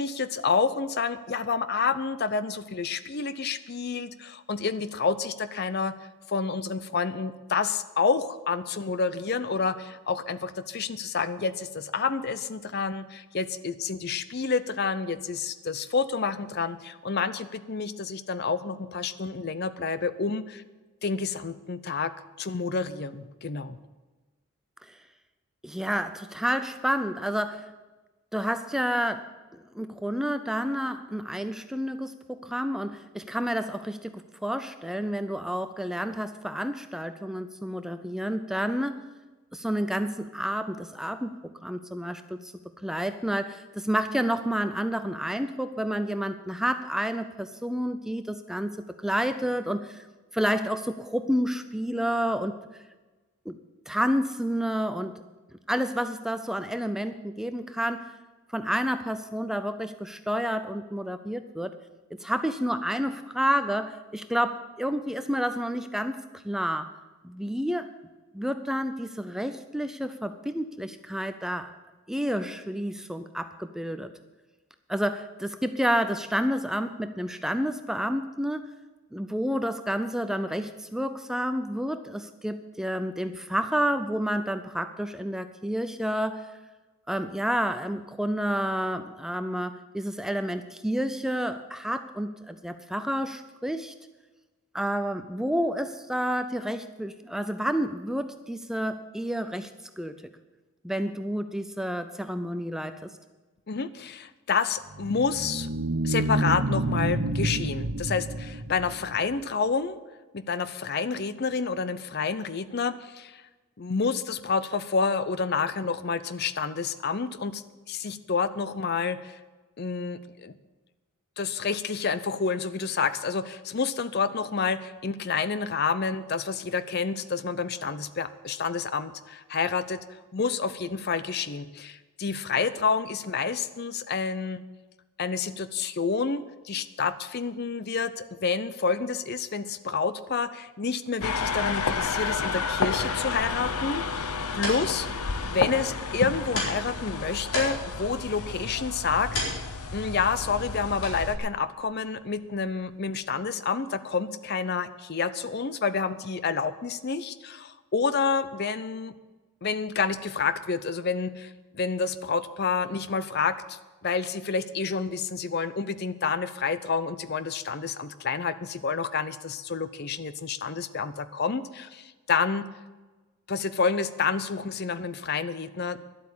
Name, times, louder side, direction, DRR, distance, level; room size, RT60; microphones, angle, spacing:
voice 1, 0.0-5.9 6.3-20.6 21.0-22.1 22.4-23.8 103.7-105.7 106.0-110.0 110.3-113.4 113.8-119.4 119.8-120.5 121.4-130.0 130.3-134.6 135.2-149.6 149.9-159.1 159.6-172.7 173.5-176.0, left 5 dB, 45° left, 14 dB, 0.5 m, -29 dB
voice 2, 25.6-27.7 28.3-39.0 39.5-42.5 42.8-48.8 49.0-50.0 50.3-52.5 53.5-53.6 53.9-55.1 55.7-58.1 58.5-61.7 62.2-66.9 67.2-67.9 68.3-71.7 72.1-74.1 74.9-78.6 79.1-86.5 87.1-93.9 94.7-100.2 100.8-103.1, equal, ahead, 9 dB, 0.4 m, -30 dB
sound 1, 104.9-109.4, right 2 dB, 65° right, 0.8 m, -29 dB
sound 2, 141.2-151.4, left 5 dB, 85° left, 0.8 m, -31 dB
sound 3, 144.2-153.4, left 1 dB, 65° left, 4.6 m, -38 dB
11.5 x 8.2 x 8.5 m, 1.2 s
head